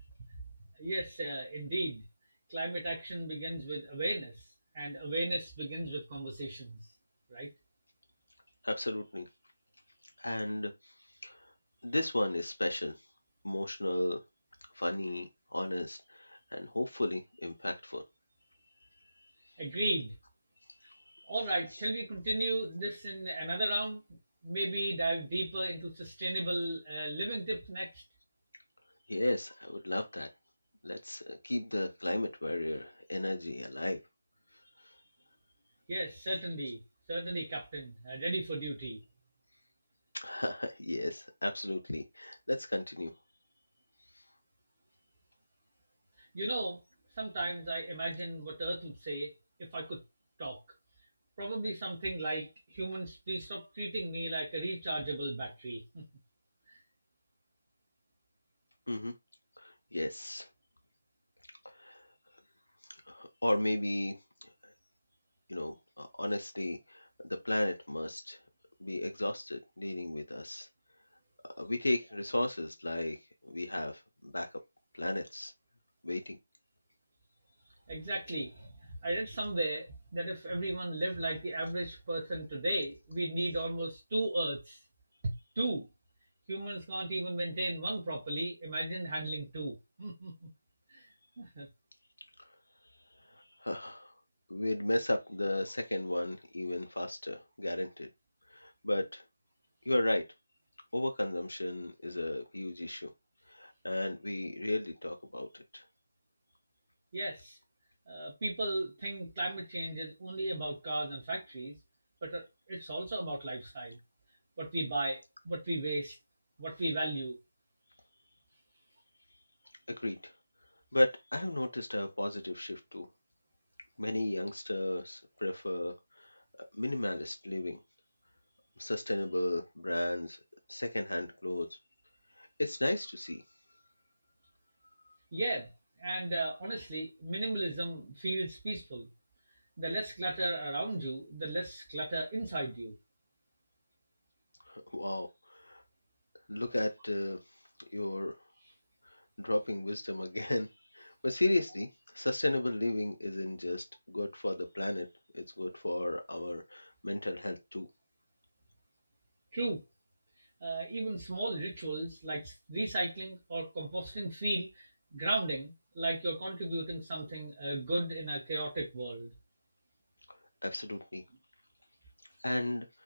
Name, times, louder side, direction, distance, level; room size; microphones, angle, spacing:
voice 1, 0.8-2.0 2.5-4.5 4.7-6.8 7.3-7.5 19.6-20.1 21.3-24.0 24.4-28.0 35.9-36.8 37.1-39.0 46.3-46.8 47.1-49.3 49.6-50.0 50.4-50.6 51.4-56.0 77.9-78.7 79.0-79.9 80.1-84.8 85.2-85.9 86.5-90.3 90.9-91.1 91.4-91.7 107.1-107.6 108.1-111.7 112.2-114.0 114.6-116.1 116.6-117.4 135.3-135.7 136.0-139.1 139.8-142.9 159.5-159.8 160.6-169.3, right 1 dB, 30° right, 0.7 m, -35 dB
voice 2, 8.6-9.2 10.2-10.7 11.2-11.4 11.8-12.9 13.4-14.2 14.8-18.0 20.9-21.2 29.1-30.3 30.8-34.0 34.9-35.0 40.1-43.1 58.9-59.1 59.6-60.5 61.8-62.0 63.1-64.2 65.5-68.4 68.8-70.7 71.6-73.2 73.4-74.5 74.9-75.5 76.0-76.4 93.6-94.1 94.5-98.1 98.5-99.2 99.9-100.2 100.9-103.1 103.5-105.8 119.9-120.3 120.9-123.1 124.0-125.9 126.7-127.8 128.8-130.4 130.7-131.7 132.6-133.4 144.7-145.3 145.5-145.8 146.5-147.4 147.9-148.4 149.4-150.7 150.9-151.9 152.1-155.1 155.3-157.9 170.6-171.2 172.4-172.9, left 1 dB, 70° left, 0.4 m, -34 dB
2.4 x 2.0 x 2.7 m
figure-of-eight pair, 155°, 0 cm